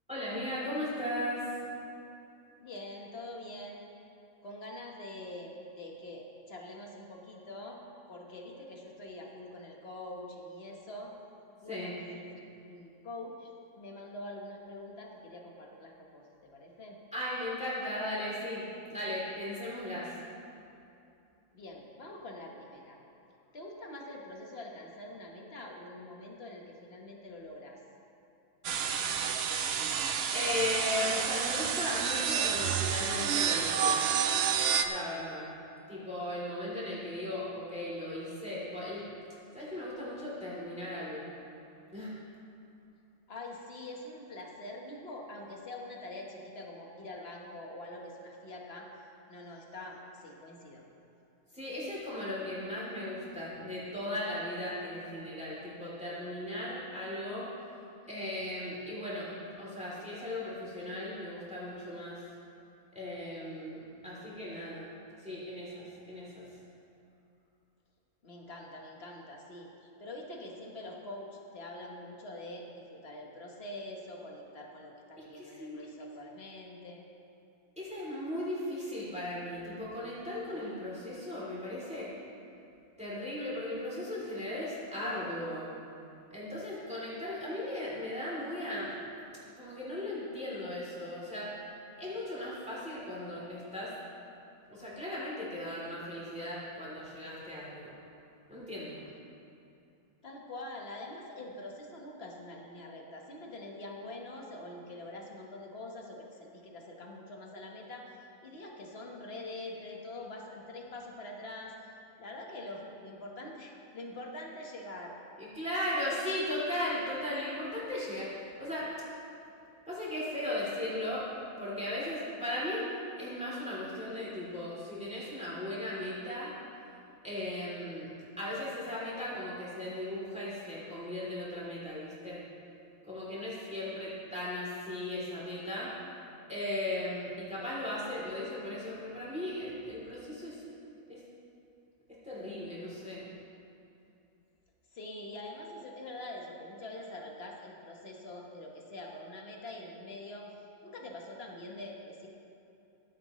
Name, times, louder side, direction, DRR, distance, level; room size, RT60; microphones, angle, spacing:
voice 1, 0.1-1.6 11.6-11.9 17.1-20.1 30.3-34.1 34.8-35.5 35.9-39.1 39.5-41.3 41.9-42.1 51.5-57.5 58.1-62.2 62.9-66.5 75.2-75.8 77.8-82.1 83.0-85.7 86.3-88.9 89.6-91.5 92.0-93.9 94.7-97.9 98.5-99.1 115.4-118.9 119.9-121.3 121.6-122.9 123.2-126.5 127.2-128.1 128.4-132.4 133.0-135.9 136.5-140.6 141.1-141.2 142.1-143.3, left 1 dB, 5° right, -8 dB, 3.1 m, -37 dB
voice 2, 2.6-3.9 4.4-11.1 11.6-17.0 21.5-23.0 23.5-27.8 43.3-48.9 49.3-50.8 68.2-69.7 70.0-77.0 100.2-108.0 108.4-111.7 112.2-115.2 144.9-150.5 150.8-152.3, left 1 dB, 45° left, 0 dB, 1.6 m, -45 dB
sound 1, 28.6-34.8, right 7 dB, 60° right, 0.7 m, -29 dB
15.0 x 12.0 x 3.2 m, 2.7 s
omnidirectional pair, 1.5 m